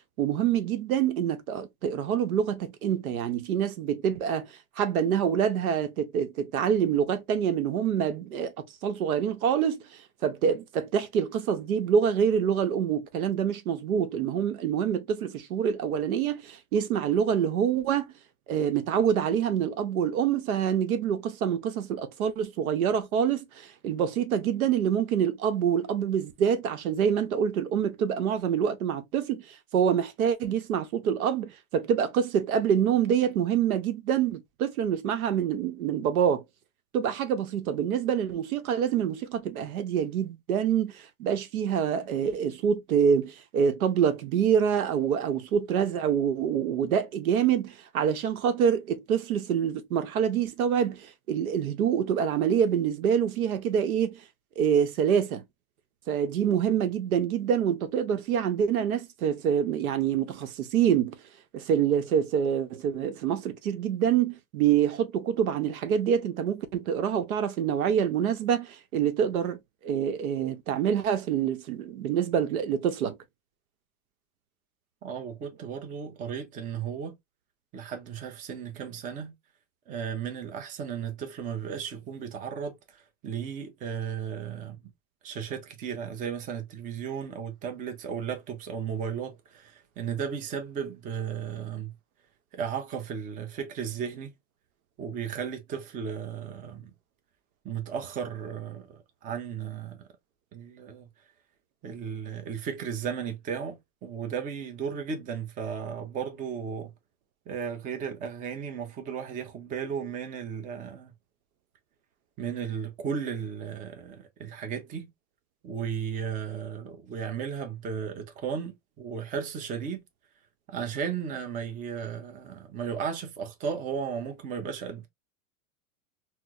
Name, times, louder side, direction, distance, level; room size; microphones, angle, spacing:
voice 1, 0.2-8.5 8.8-9.8 10.2-18.1 18.5-29.4 29.7-36.4 36.9-54.2 54.6-55.4 56.1-61.2 61.5-73.2, right 8 dB, 85° right, 0.8 m, -26 dB
voice 2, 75.0-77.2 77.7-79.3 79.9-84.8 85.2-91.9 92.5-94.3 95.0-96.9 97.6-100.1 100.5-101.1 101.8-106.9 107.5-111.1 112.4-115.1 115.6-120.0 120.7-125.1, right 7 dB, 20° right, 0.5 m, -35 dB
4.3 x 2.0 x 2.4 m
supercardioid pair, 130°, 42 cm